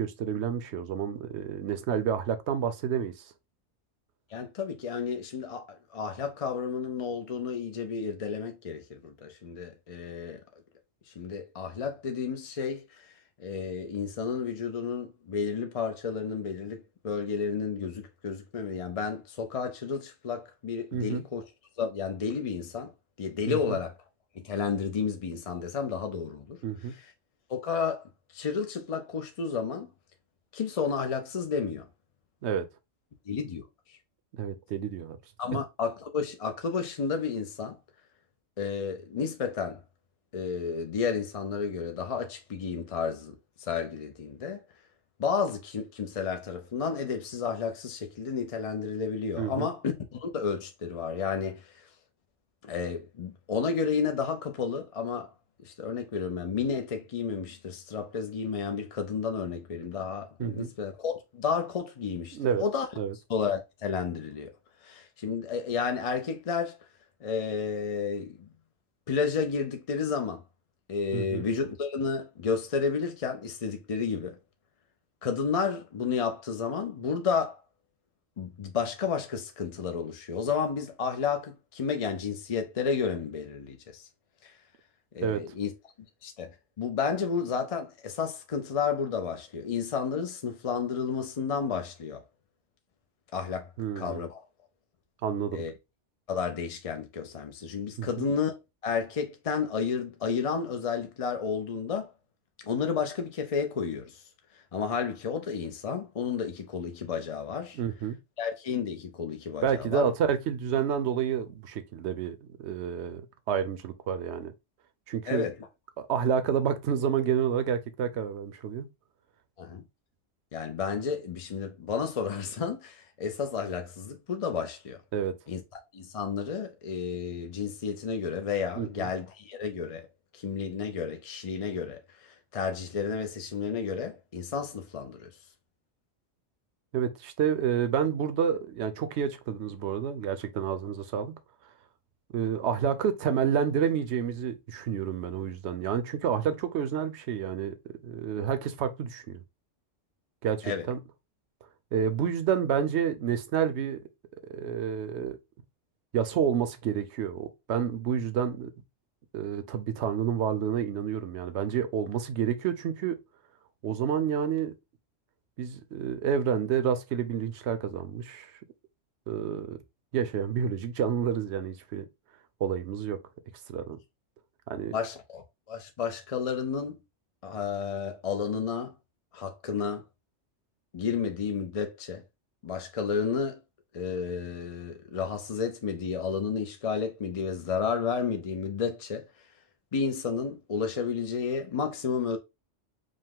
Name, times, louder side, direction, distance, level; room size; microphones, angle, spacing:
voice 1, 0.0-3.2 20.9-21.2 23.5-23.8 26.6-26.9 32.4-32.7 34.4-35.2 49.4-49.7 60.4-60.7 62.3-62.6 63.0-63.1 71.1-71.4 85.2-85.4 93.8-94.2 95.2-95.6 98.0-98.2 107.7-108.2 109.6-114.5 115.1-115.5 116.0-118.9 125.1-125.3 128.8-129.1 136.9-141.3 142.3-149.4 150.4-151.0 151.9-154.0 154.5-155.4 156.1-158.7 159.3-163.2 163.8-164.7 165.6-168.5 169.3-169.8 170.1-172.1 172.6-173.2 173.7-174.0 174.7-174.9, right 8 dB, 75° right, 0.9 m, -29 dB
voice 2, 4.3-10.4 11.2-13.1 13.4-21.4 21.8-22.9 23.2-24.0 24.3-26.6 26.9-27.1 27.5-28.0 28.3-29.9 30.5-31.9 33.3-33.6 33.9-34.0 35.4-37.8 38.6-39.8 40.3-44.6 45.2-51.9 52.6-55.3 55.6-62.9 63.3-64.5 64.8-66.8 67.2-68.5 69.1-70.4 70.9-74.4 75.2-77.6 78.4-84.1 84.4-84.5 85.1-85.7 86.2-92.2 93.3-93.7 94.0-94.4 95.5-95.7 96.3-98.5 98.8-102.1 102.6-104.2 104.5-107.8 108.4-110.1 115.3-115.5 119.6-119.8 120.5-125.0 125.5-130.1 130.3-135.3 150.6-150.9 174.9-177.0 177.4-178.9 179.3-180.0 180.9-182.2 182.6-183.6 183.9-189.3 189.9-192.4, left 6 dB, 50° left, 0.4 m, -31 dB
5.1 x 2.1 x 3.5 m
omnidirectional pair, 1.2 m